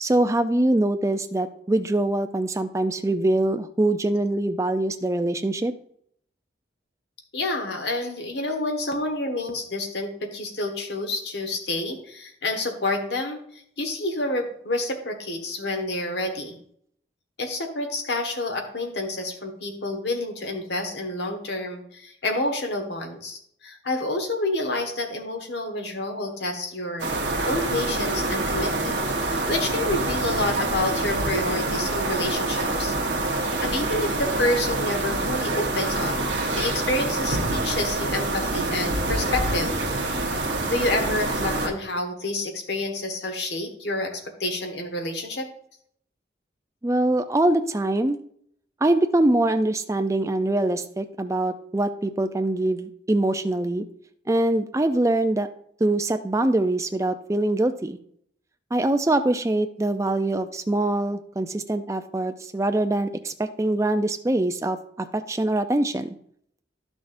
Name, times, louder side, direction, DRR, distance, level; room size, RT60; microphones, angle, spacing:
voice 1, 0.0-5.7 46.8-48.2 48.8-53.9 54.3-55.5 55.8-58.0 58.7-66.2, right 1 dB, 15° right, 8 dB, 0.4 m, -23 dB
voice 2, 7.3-13.4 13.8-16.6 17.4-27.1 27.4-32.9 33.6-36.2 36.4-39.8 40.7-45.5, left 2 dB, 65° left, 4 dB, 1.3 m, -28 dB
sound 1, 27.0-41.7, right 2 dB, 70° right, 1.2 m, -26 dB
11.5 x 6.2 x 2.6 m, 0.66 s
head